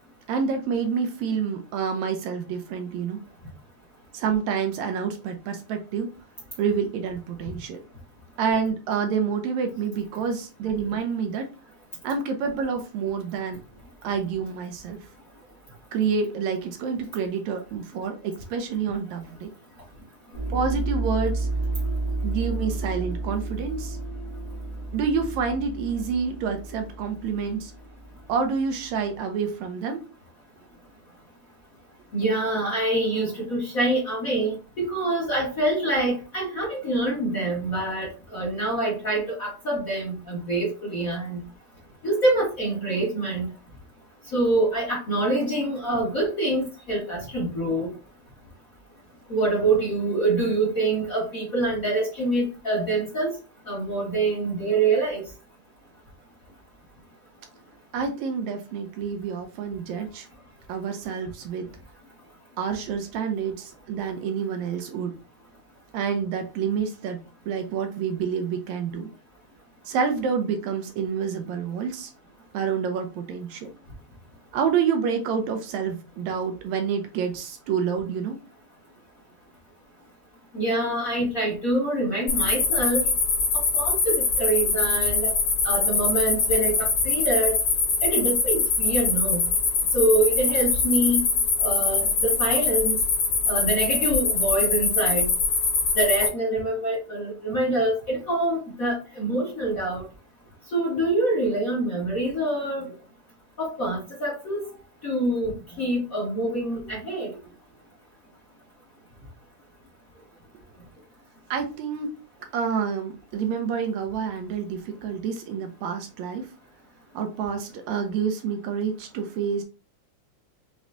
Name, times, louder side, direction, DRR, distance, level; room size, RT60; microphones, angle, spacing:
voice 1, 0.3-3.2 4.1-6.1 6.6-7.8 8.4-11.5 12.0-13.6 14.0-15.0 15.9-19.5 20.5-21.5 22.2-24.0 24.9-27.7 28.3-30.0 57.9-60.3 60.7-61.7 62.6-65.1 65.9-67.2 67.5-69.1 69.9-72.1 72.5-73.7 74.5-78.4 111.5-112.1 112.5-116.5 117.1-119.6, right 6 dB, 75° right, 5 dB, 1.8 m, -28 dB
sound 1, 20.3-29.0, right 2 dB, 75° left, 0.8 m, -31 dB
voice 2, 32.1-34.5 34.9-41.4 42.0-43.4 44.3-47.9 49.3-53.3 53.7-55.2 80.5-83.1 83.5-85.3 85.6-87.6 88.0-89.4 89.9-91.2 91.6-93.0 93.5-95.3 95.9-100.0 100.7-102.9 103.6-104.6 105.0-107.3, right 2 dB, 40° left, -4 dB, 1.4 m, -25 dB
sound 2, 82.3-96.3, left 4 dB, 55° left, 1.8 m, -23 dB
6.0 x 3.1 x 2.5 m, 0.34 s
omnidirectional pair, 3.4 m